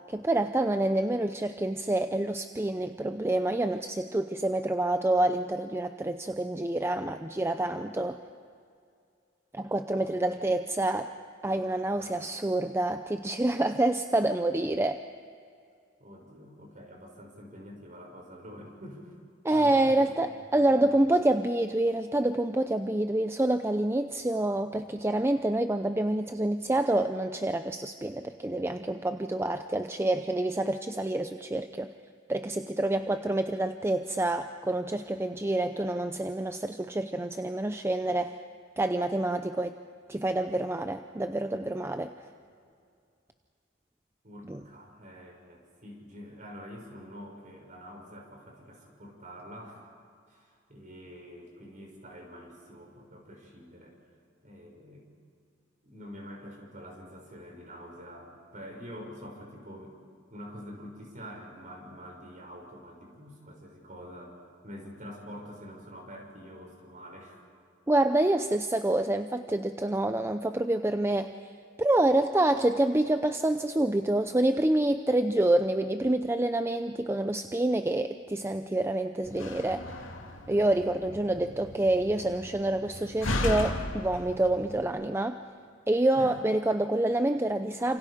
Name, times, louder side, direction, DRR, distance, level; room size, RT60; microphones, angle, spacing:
voice 1, 0.1-8.2 9.5-11.1 11.4-15.0 19.4-31.9 32.3-38.4 38.8-39.7 40.1-42.1 44.5-44.6 67.9-71.3 71.8-79.8 80.5-85.4 85.9-88.0, right 1 dB, 15° right, 8 dB, 0.6 m, -27 dB
voice 2, 10.0-10.4 11.9-12.3 16.0-19.1 19.5-21.2 32.9-33.1 42.6-42.7 44.2-49.9 50.3-54.0 54.4-55.0 55.8-60.0 60.3-67.4 86.1-86.4, equal, 40° right, 1 dB, 6.2 m, -46 dB
Slam, 79.2-84.8, left 1 dB, 90° left, 2.6 m, -36 dB
29.5 x 27.5 x 5.1 m, 2.3 s
head